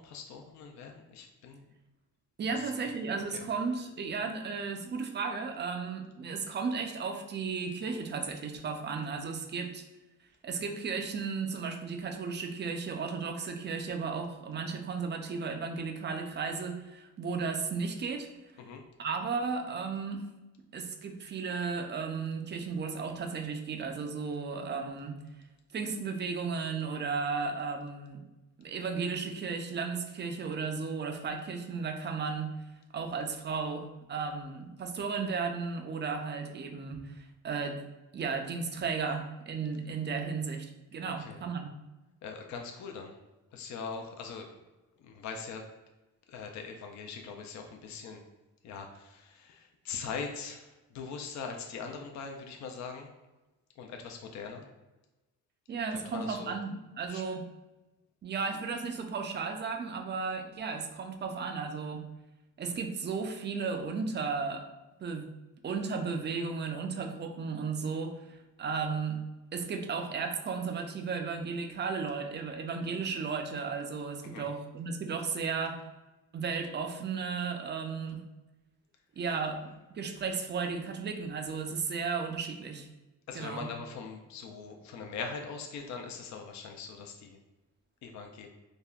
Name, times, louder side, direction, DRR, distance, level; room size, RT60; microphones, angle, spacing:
voice 1, 0.0-1.7 2.5-2.7 3.3-3.4 18.6-18.8 41.2-41.4 42.2-43.2 43.5-44.5 45.0-45.7 46.3-48.2 48.6-53.1 53.8-54.6 55.9-56.6 57.1-57.2 74.2-74.5 83.3-87.4 88.0-88.5, left 5 dB, 55° left, 3 dB, 0.4 m, -41 dB
voice 2, 2.4-9.8 10.4-18.3 19.0-20.2 20.7-25.2 25.7-28.2 28.6-32.5 32.9-37.8 38.1-41.8 55.7-57.4 58.2-62.1 62.6-64.7 65.0-65.3 65.6-69.2 69.5-75.8 76.3-78.2 79.2-82.9 83.3-83.7, right 5 dB, 35° right, 5 dB, 0.4 m, -34 dB
3.5 x 2.1 x 2.3 m, 1.1 s
cardioid pair, 95°, 34 cm